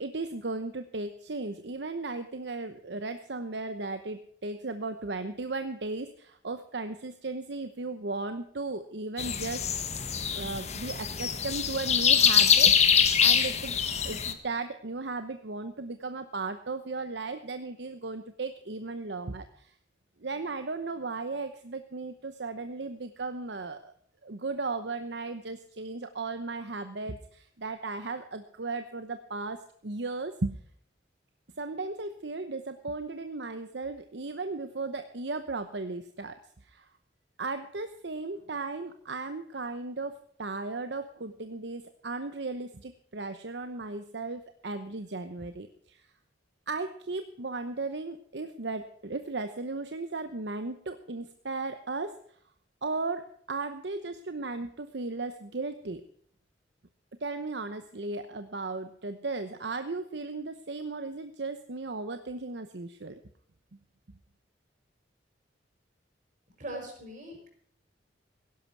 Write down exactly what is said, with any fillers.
it is going to take change. Even I think I read somewhere that it takes about twenty-one days of consistency if you want to even just uh, be accustomed to a new habit. And if, it, if that new habit want to become a part of your life, then it is going to take even longer. Then I don't know why I expect me to suddenly become uh, good overnight, just change all my habits that I have acquired for the past years. Sometimes I feel disappointed in myself even before the year properly starts. At the same time, I am kind of tired of putting this unrealistic pressure on myself every January. I keep wondering if ve- if resolutions are meant to inspire us, or are they just meant to feel us guilty? Tell me honestly about this. Are you feeling the same, or is it just me overthinking as usual? Trust me,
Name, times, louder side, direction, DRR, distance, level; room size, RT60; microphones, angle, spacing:
voice 1, 0.0-9.6 10.3-13.8 14.0-19.7 20.2-23.9 24.2-30.5 31.6-36.9 37.4-46.0 46.7-52.1 52.8-56.0 57.2-63.2, right 3 dB, 70° right, 9 dB, 0.9 m, -36 dB
sound 1, 9.2-14.3, left 7 dB, 35° left, 1.3 m, -24 dB
voice 2, 66.6-67.6, right 1 dB, 45° right, 2 dB, 5.9 m, -40 dB
17.0 x 11.5 x 4.7 m, 0.64 s
head